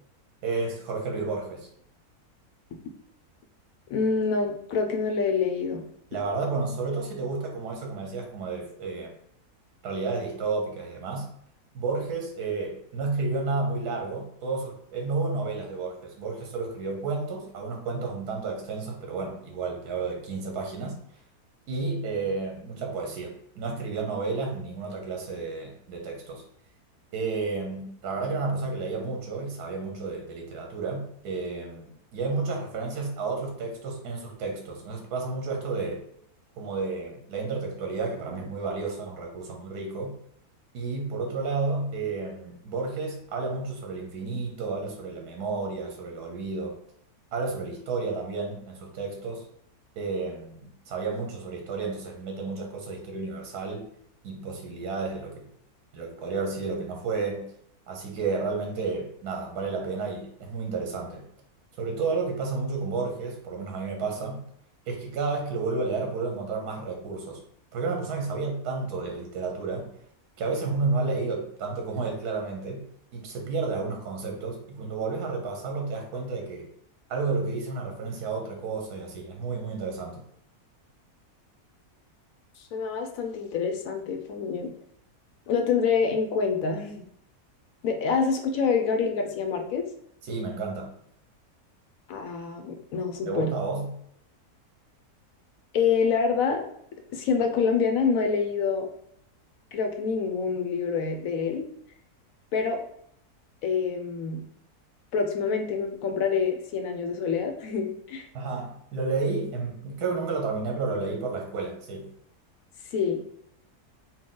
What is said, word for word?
es Jorge Luis Borges. No, creo que no lo he leído. La verdad, bueno, sobre todo si te gusta como eso que me decías, como de eh, realidades distópicas y demás, Borges eh, no escribió nada muy largo, todos sus- eh, no hubo novelas de Borges, Borges solo escribió cuentos, algunos cuentos un tanto extensos, pero bueno, igual te hablo de quince páginas, y eh, mucha poesía. No escribió novelas ni ninguna otra clase de, de textos. Eh, la verdad que era una persona que leía mucho y sabía mucho de, de literatura. Eh, y hay muchas referencias a otros textos en sus textos. Entonces pasa mucho esto de, como de la intertextualidad, que para mí es muy valiosa, un recurso muy rico. Y por otro lado, eh, Borges habla mucho sobre el infinito, habla sobre la memoria, sobre el olvido, habla sobre la historia también en sus textos. Eh, sabía mucho sobre historia, entonces mete muchas cosas de historia universal y posibilidades de lo que, de lo que podría haber sido y lo que no fue. Así que realmente, nada, vale la pena y es muy interesante. Sobre todo algo que pasa mucho con Borges, por lo menos a mí me pasa, es que cada vez que lo vuelvo a leer vuelvo a encontrar más recursos. Porque era una persona que sabía tanto de literatura que a veces uno no ha leído tanto como él claramente y se pierde algunos conceptos y cuando volvés a repasarlo te das cuenta de que algo de lo que dice es una referencia a otra cosa y así. Es muy, muy interesante. Suena bastante interesante también. Lo tendré en cuenta. De- ¿has escuchado de Gabriel García Márquez? Sí, me encanta. Ah, no, ¿Te gusta súper. a vos? Eh, la verdad, siendo colombiana, no he leído, creo que ningún libro de, de él, pero em, próximamente compraré Cien años de soledad. Ajá, lo leí, en- creo que nunca lo terminé, pero lo leí por la escuela, sí. Sí,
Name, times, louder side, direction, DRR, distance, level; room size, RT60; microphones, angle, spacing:
voice 1, 0.4-1.7 6.1-9.2 9.8-11.2 11.7-21.0 21.7-26.4 27.1-36.0 36.6-40.1 40.7-46.8 47.3-49.4 50.0-53.8 54.2-55.4 55.9-57.4 57.9-61.2 61.8-64.4 64.9-67.4 67.7-69.9 70.4-72.8 73.1-76.7 77.1-80.2 90.3-90.9 93.3-94.0 108.3-112.1, right 4 dB, 85° right, 1 dB, 1.4 m, -31 dB
voice 2, 3.9-5.9 82.6-84.7 85.5-87.0 87.8-89.9 92.1-93.5 95.7-96.7 97.1-98.9 99.7-101.7 102.5-102.8 103.6-104.4 105.1-108.3 112.9-113.2, left 5 dB, 70° left, 5 dB, 1.0 m, -26 dB
4.4 x 2.3 x 3.7 m, 0.70 s
omnidirectional pair, 1.6 m